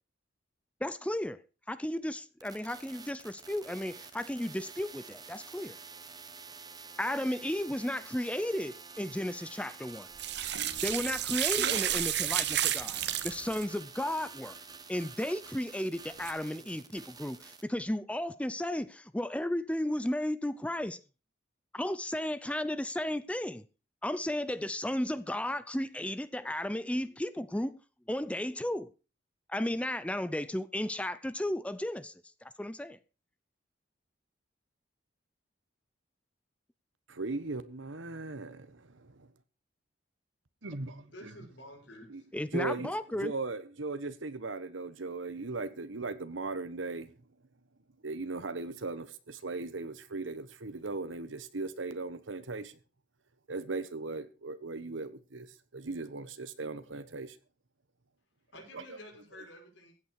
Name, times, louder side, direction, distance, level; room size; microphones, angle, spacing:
voice 1, 0.8-1.4 1.7-5.8 7.0-10.1 10.8-14.6 14.9-21.0 21.7-23.6 24.0-27.8 28.1-28.9 29.5-32.1 32.4-33.0 42.3-43.3, left 1 dB, 5° left, 0.5 m, -34 dB
sound 1, 2.4-17.6, right 5 dB, 20° right, 1.3 m, -49 dB
sound 2, 10.2-13.6 16.2-16.3, right 11 dB, 60° right, 1.0 m, -31 dB
voice 2, 11.6-12.0 37.1-39.3 40.6-41.3 42.1-42.2 42.5-42.9 43.2-47.1 48.0-52.8 53.5-57.4 58.7-59.0, right 3 dB, 90° right, 1.2 m, -38 dB
voice 3, 41.1-42.3 58.5-59.9, left 1 dB, 70° left, 5.9 m, -50 dB
15.5 x 8.7 x 4.7 m
head